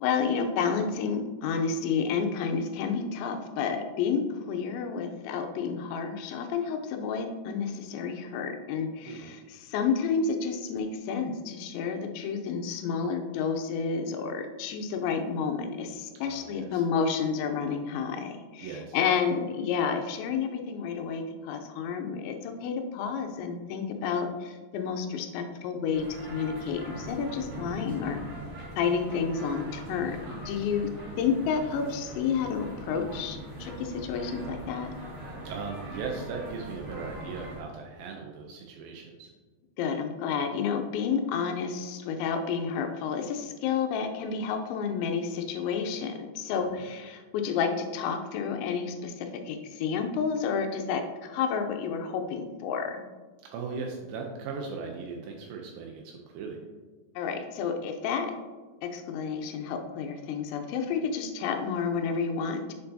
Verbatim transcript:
Well, you know, balancing honesty and kindness can be tough, but being clear without being harsh often helps avoid unnecessary hurt. And Hmm. sometimes it just makes sense to share the truth in smaller doses or choose the right moment, Oh, especially if yes. emotions are running high. Yes. And yeah, if sharing everything right away could cause harm, it's okay to pause and think about the most respectful way to communicate instead of just lying or hiding things long term. Do you think that helps you see how to approach tricky situations like that? Um, yes, that gives me a better idea of how to handle those situations. Good, I'm glad. You know, being honest without being hurtful is a skill that can be helpful in many situations. So, Hmm. would you like to talk through any specific examples, or does that cover what you were hoping for? Oh, yes, that covers what I needed. Thanks for explaining it so clearly. All right. So, if that explanation helped clear things up, feel free to just chat more whenever you want.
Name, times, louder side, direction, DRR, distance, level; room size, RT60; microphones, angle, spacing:
voice 1, 0.0-28.2 28.8-30.2 30.5-30.9 31.2-34.9 39.8-53.0 57.2-58.3 58.8-62.7, left 6 dB, 90° left, 5 dB, 3.0 m, -30 dB
voice 2, 16.2-16.8 18.6-19.0 35.5-39.3 46.7-46.8 53.5-56.6, right 5 dB, 85° right, 1 dB, 2.1 m, -38 dB
sound 1, 25.9-37.6, right 1 dB, 45° right, 0.9 m, -41 dB
8.0 x 6.6 x 2.7 m, 1.3 s
omnidirectional pair, 5.1 m